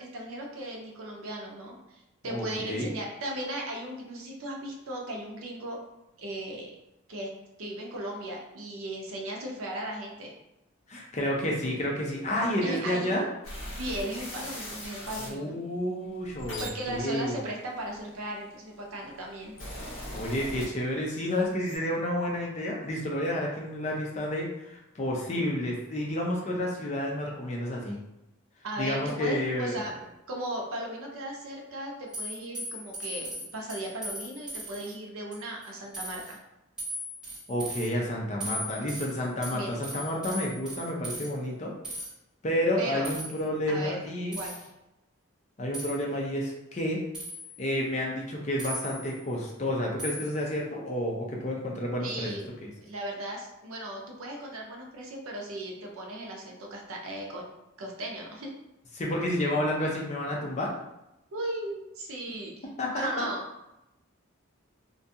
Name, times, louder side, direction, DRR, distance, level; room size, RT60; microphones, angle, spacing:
voice 1, 0.0-5.8 6.2-6.7 7.1-7.3 7.6-10.3 12.6-13.1 13.8-15.6 16.6-19.5 28.6-36.4 39.5-39.7 42.8-43.1 43.7-44.0 44.3-44.6 52.0-52.6 52.9-57.4 57.8-58.5 61.3-62.5 62.9-63.4, right 1 dB, 80° right, 0 dB, 0.6 m, -37 dB
voice 2, 2.3-2.9 10.9-13.3 15.2-17.4 20.1-28.0 28.8-29.9 37.5-41.7 42.4-44.4 45.6-47.0 47.6-52.4 59.0-60.7 62.8-63.3, left 1 dB, 30° left, -2 dB, 0.4 m, -30 dB
sound 1, 13.4-15.4 16.1-18.5 19.2-21.2 21.4-21.8, left 1 dB, 60° left, 0.7 m, -40 dB
sound 2, 32.1-34.9 35.3-35.7 35.9-36.3 36.8-37.9 38.4-41.3 41.8-42.1 43.0-43.4 44.3-44.7 45.7-46.0 47.1-47.6 48.6-49.2 50.0-50.4, equal, 5° right, 1.1 m, -38 dB
2.5 x 2.2 x 2.7 m, 0.92 s
head